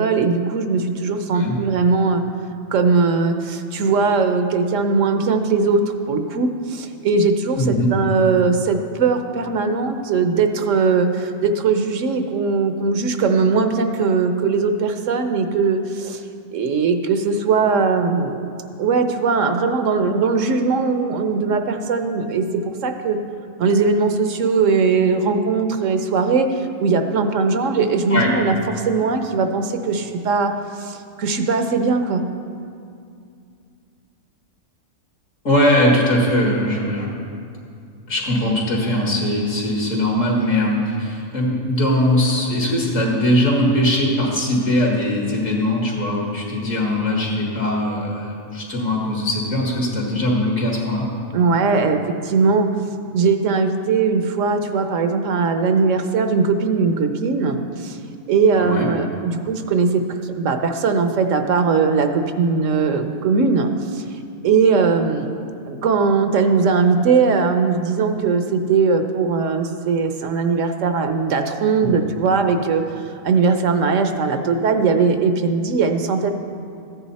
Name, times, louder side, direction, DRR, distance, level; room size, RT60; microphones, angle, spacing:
voice 1, 0.0-2.2 2.7-16.2 16.5-18.5 18.8-23.2 23.6-28.6 28.8-30.5 30.8-32.2 51.3-52.7 53.1-58.0 58.3-60.0 60.4-64.0 64.4-65.3 65.7-72.8 73.2-76.3, right 4 dB, 70° right, 7 dB, 1.1 m, -19 dB
voice 2, 7.6-7.9 28.1-28.3 35.4-37.1 38.1-51.1 58.5-58.9, left 1 dB, 70° left, -2 dB, 2.5 m, -20 dB
14.5 x 9.6 x 4.2 m, 2.4 s
omnidirectional pair, 1.4 m